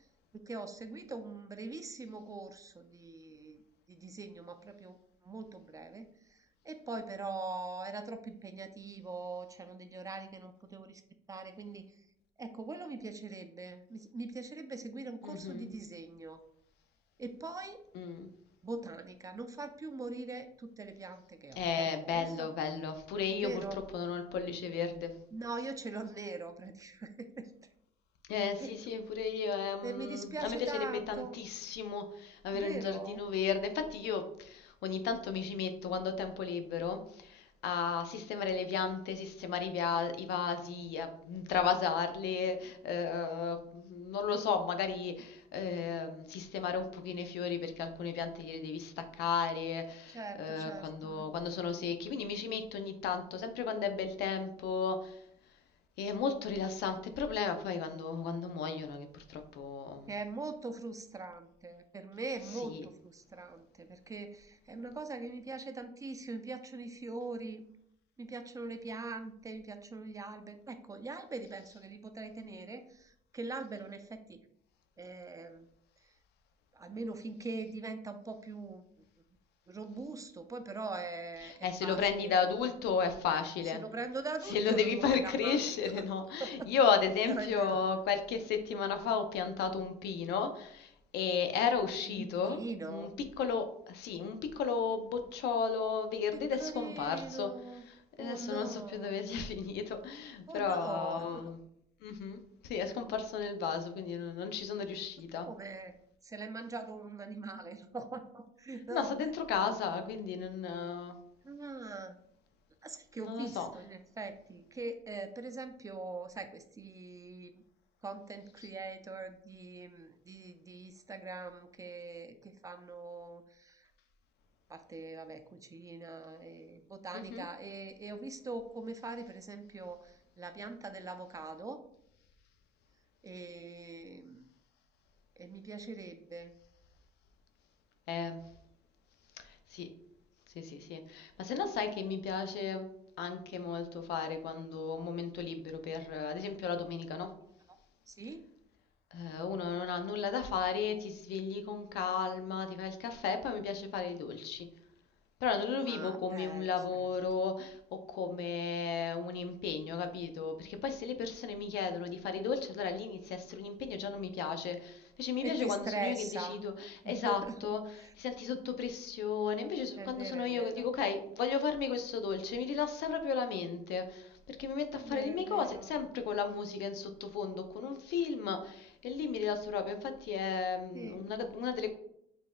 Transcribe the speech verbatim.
perché ho seguito un brevissimo corso di, di disegno, ma proprio molto breve, e poi però era troppo impegnativo, c'erano degli orari che non potevo rispettare, quindi ecco, quello mi piacerebbe, mi, mi piacerebbe seguire un corso di Mhm. disegno e poi Mm. botanica, non far più morire tutte le piante che ho. È Ecco, bello, questo, bello. Pure io purtroppo vero? non ho il pollice verde. No, io ce l'ho nero praticamente. Eh sì, sì, pure io. è E mi un- A me dispiace piacerebbe tanto, tantissimo avere un giardino vero? verde. Infatti io ogni tanto mi ci metto quando ho tempo libero a sistemare le piante, sistemare i, via- i vasi, a travasarle, eh, non lo so, magari eh, sistemare un pochino i fiori perché alcune piante gliele devi staccare Certo, eh, quando, certo. quando sono secchi. Quindi mi ci metto ogni tanto, sempre quando è bel tempo. E è molto rilassante. Il problema è poi quando, quando muoiono, che purtroppo Che è molto frustrante, per me è sì. molto frustrante perché è una cosa che mi piace tantissimo, mi piacciono i fiori, mi piacciono le piante, mi piacciono gli alberi. Ecco, gli alberi penso che li potrei tenere, che l'albero in effetti, ehm, almeno finché diventa un po' più robusto, poi però è, è Eh, se lo prendi da facile. adulto è Se lo facile. prendo da Se lo adulto non devi far morirà mai. crescere, no? Io, ad È vero. esempio, qualche settimana fa ho piantato un pino e era Un uscito un pino. piccolo, sì, un piccolo bocciolo verde ed è scomparso. Piccolino, E oh adesso non so più dove no, sia finito, oh no, però mm, mhm, sì, è scomparso nel vaso, quindi non, non ci sono ma riuscita. come? Se l'è mangiato un animale, no? No, sta No. dentro casa, quindi non, eh, Ah, sai che ho non lo so. visto in effetti che eh, per esempio, sai, questi content creator di, di- di Instagram che, che fanno a parte, vabbè, cucina e Mhm. botanica e, e ho visto come fare per esempio la pianta dell'avocado e, e mi piacerebbe. Eh, sì, sì, sì, sì. Ma se no sai che mi piace anche molto fare quando ho un momento libero per, ad esempio, la domenica, no? Sì? Eh, uno non ha nulla da fare, ti svegli con calma, ti fai il caffè, poi mi piace fare i dolci. Però non lo vivo Ah, come un beh, certo. lavoro o come un impegno, capito? Perché poi se le persone mi chiedono di fare i dolci, allora lì inizia a essere un impegno e già non mi piace. Invece mi E piace ti quando sono io che stressa. decido, esatto, ti senti sotto pressione. Invece so- È quando vero, sono è io che dico, vero. ok, voglio farmi questo dolce, mi rilassa proprio la mente. Perché mi metto a È fare le vero, è mie cose, vero. sempre con la musica in sottofondo, o con un film, e lì mi rilasso proprio. Infatti è mm, Sì. una una delle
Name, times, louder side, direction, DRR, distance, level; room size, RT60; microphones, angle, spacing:
voice 1, 0.3-3.6 3.9-5.0 5.2-11.0 11.3-12.0 12.4-16.4 17.2-17.8 18.6-22.5 23.3-23.8 25.3-27.5 28.6-28.7 29.8-31.4 32.5-33.2 50.1-51.3 60.1-67.6 68.2-74.4 75.0-75.7 76.0-76.1 76.7-78.8 79.7-82.5 83.7-85.8 86.4-86.7 87.3-87.8 92.1-93.1 96.3-97.8 98.2-99.2 100.5-101.4 105.4-109.2 111.4-112.2 112.8-117.6 118.0-123.9 124.7-131.8 133.2-134.4 135.4-136.5 148.1-148.5 149.7-150.0 155.9-157.1 165.4-166.6 167.0-167.7 168.0-168.1 170.0-170.9 174.9-176.0 180.9-181.4, right 3 dB, 20° right, 9 dB, 0.3 m, -43 dB
voice 2, 15.2-15.7 17.9-18.3 21.6-25.1 28.3-55.2 56.0-60.1 62.7-62.8 81.4-83.8 84.5-92.6 92.9-93.1 93.4-97.5 98.2-101.6 102.0-105.5 108.9-111.2 113.2-113.7 118.6-118.7 127.1-127.4 138.1-138.4 139.4-139.9 140.5-142.9 143.2-147.3 149.1-154.7 155.4-157.8 158.1-167.8 168.2-181.9, left 6 dB, 75° left, 8 dB, 0.5 m, -34 dB
5.1 x 3.4 x 2.2 m, 0.73 s
cardioid pair, 110°, 17 cm